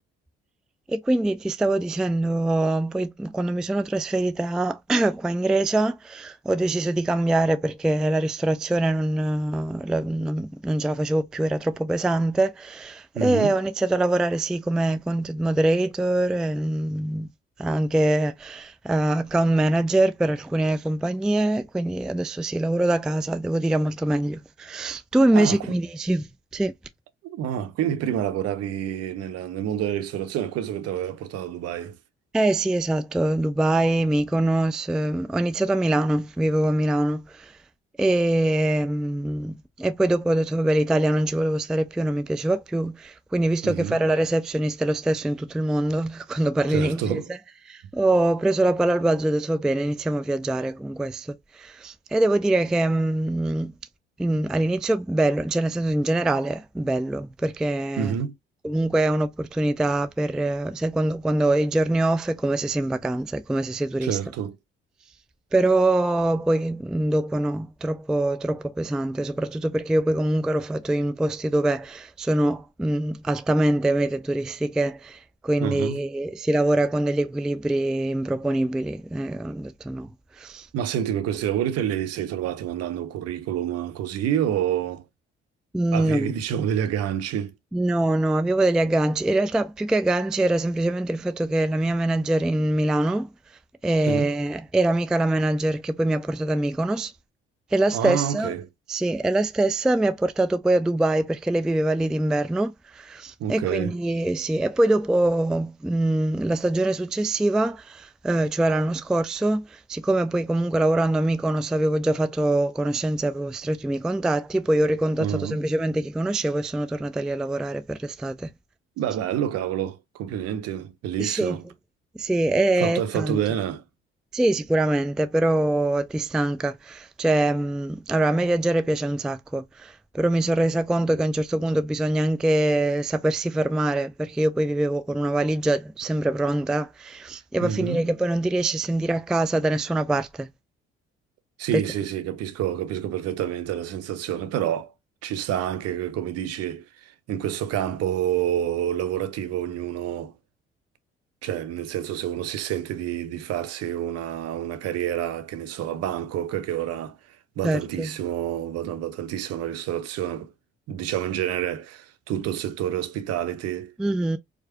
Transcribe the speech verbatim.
E quindi ti stavo dicendo, poi quando mi sono trasferita qua in Grecia ho deciso di cambiare perché la ristorazione non, la- non- non ce la facevo più, era troppo pesante e Mhm. ho iniziato a lavorare sì come content moderator e mm, anche eh, account manager per alcune compagnie, quindi adesso sì, lavoro da casa, devo dire molto meglio. Tu invece Ah, che mi dici? Sì. ah, quindi prima lavoravi nel, nel mondo della ristorazione, è questo che ti aveva portato a Dubai. Eh sì, esatto, Dubai, Mykonos, eh, ho iniziato a Milano, vivevo a Milano e, mm, e poi dopo ho detto vabbè l'Italia non ci volevo stare più, non mi piaceva più, quindi visto che Mhm. fare la receptionist è lo stesso in tutto il mondo quando parli Certo. l'inglese, ho preso la palla al balzo e ho detto va bene, iniziamo a viaggiare con questo. E devo dire che mm, in- all'inizio bello, cioè nel senso in generale bello, perché Mhm. comunque è un'opportunità per, eh, sai, quando, quando hai i giorni off è come se sei in vacanza, è come se sei turista. Certo. Però poi mh, dopo no, troppo, troppo pesante, soprattutto perché io poi comunque l'ho fatto in posti dove sono mh, altamente mete turistiche, Ah. quindi si lavora con degli equilibri improponibili. E ho detto no. Ma senti, per questi lavori te li sei trovati mandando un curriculum così o avevi, No. diciamo, degli agganci? No, no, avevo degli agganci. In realtà più che agganci era semplicemente il fatto che la mia manager in Milano Sì. eh, era amica la manager che poi mi ha portato a Mykonos e la Ah, ok. stessa, sì, e la stessa mi ha portato poi a Dubai perché lei viveva lì d'inverno e Ok. quindi sì, e poi dopo mh, la stagione successiva, eh, cioè l'anno scorso, siccome poi comunque lavorando a Mykonos avevo già fatto conoscenze, avevo stretto i miei contatti, poi ho ricontattato Ah. semplicemente chi conoscevo e sono tornata lì a lavorare per l'estate. Beh, bello, cavolo. Complimenti, Sì, bellissimo. sì, Fatto, è hai fatto tanto. bene. Sì, sicuramente, però ti stanca. Cioè, mh, allora, a me viaggiare piace un sacco, però mi sono resa conto che a un certo punto bisogna anche sapersi fermare, perché io poi vivevo con una valigia sempre pronta e va a finire Mhm. che poi non ti riesci a sentire a casa da nessuna parte. Sì, Perché sì, sì, capisco, capisco perfettamente la sensazione, però ci sta anche, che, come dici, in questo campo lavorativo ognuno, cioè nel senso se uno si sente di, di farsi una, una carriera, che ne so, a Bangkok, che ora va certo, tantissimo, va, va tantissimo la ristorazione, diciamo in genere tutto il settore hospitality, mhm,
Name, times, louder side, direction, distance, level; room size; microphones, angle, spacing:
voice 1, 0.9-17.3 17.6-26.7 32.3-37.6 38.0-47.2 47.7-53.7 54.2-58.1 58.6-64.2 65.5-80.7 85.7-86.3 87.7-93.3 93.8-97.1 97.7-98.5 98.9-118.5 121.2-121.6 122.2-123.4 124.3-140.5 141.7-141.8 157.6-158.1 164.0-164.4, right 1 dB, ahead, 0.3 m, -24 dB
voice 2, 13.1-13.6 25.3-25.6 27.2-32.0 43.6-44.0 46.7-47.3 58.0-58.3 64.0-64.6 75.6-76.0 80.7-85.0 85.9-87.5 94.1-94.3 97.9-98.7 103.4-103.9 115.2-115.6 119.0-121.6 122.8-123.8 137.6-138.0 141.6-144.9 145.2-150.3 151.4-160.5 160.9-163.9, right 10 dB, 55° right, 0.7 m, -28 dB
4.6 x 2.1 x 3.0 m
figure-of-eight pair, 45°, 30 cm